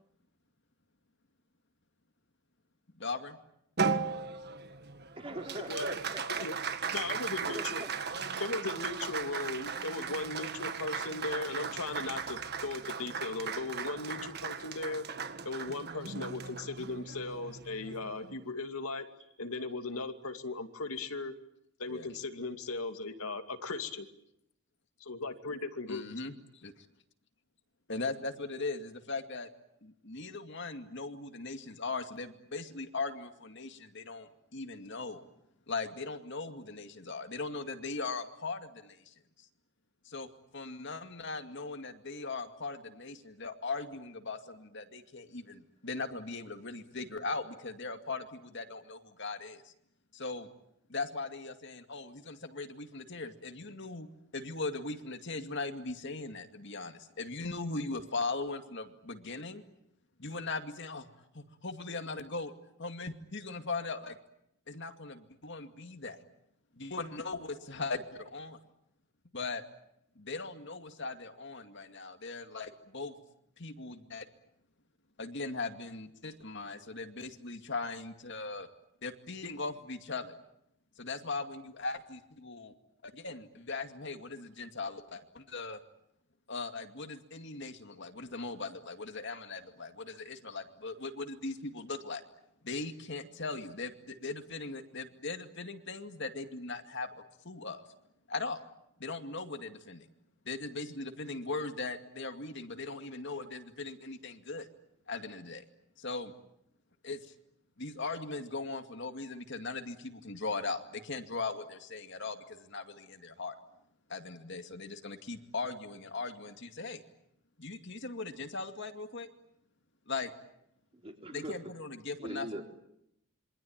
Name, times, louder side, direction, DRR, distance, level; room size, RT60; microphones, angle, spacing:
voice 1, 3.0-3.4 14.2-14.3 21.9-22.1 25.9-26.9 27.9-29.5 29.8-35.2 35.7-39.1 40.1-49.7 50.1-50.5 50.9-54.1 54.3-59.6 60.2-61.1 61.3-62.5 62.8-64.2 64.7-66.2 66.8-68.6 69.3-69.6 70.2-73.1 73.6-74.3 75.2-78.7 79.0-80.3 81.0-82.7 83.0-85.8 86.5-92.2 92.6-97.8 98.3-98.6 99.0-100.1 100.4-104.7 105.1-105.6 106.0-106.3 107.0-107.2 107.8-113.6 114.1-117.0 117.6-119.3 120.1-120.3 121.3-122.6, left 3 dB, 55° left, 7 dB, 2.3 m, -39 dB
Applause, 3.8-18.4, right 5 dB, 50° right, 1.7 m, -37 dB
voice 2, 5.2-6.5 7.5-7.9 120.9-121.6 122.2-122.6, right 1 dB, 25° right, 3 dB, 3.6 m, -42 dB
voice 3, 6.9-7.8 8.4-15.0 15.4-19.1 19.4-21.3 21.8-24.1 25.0-26.0, left 3 dB, 85° left, 7 dB, 2.5 m, -37 dB
27.5 x 24.5 x 8.9 m, 0.77 s
head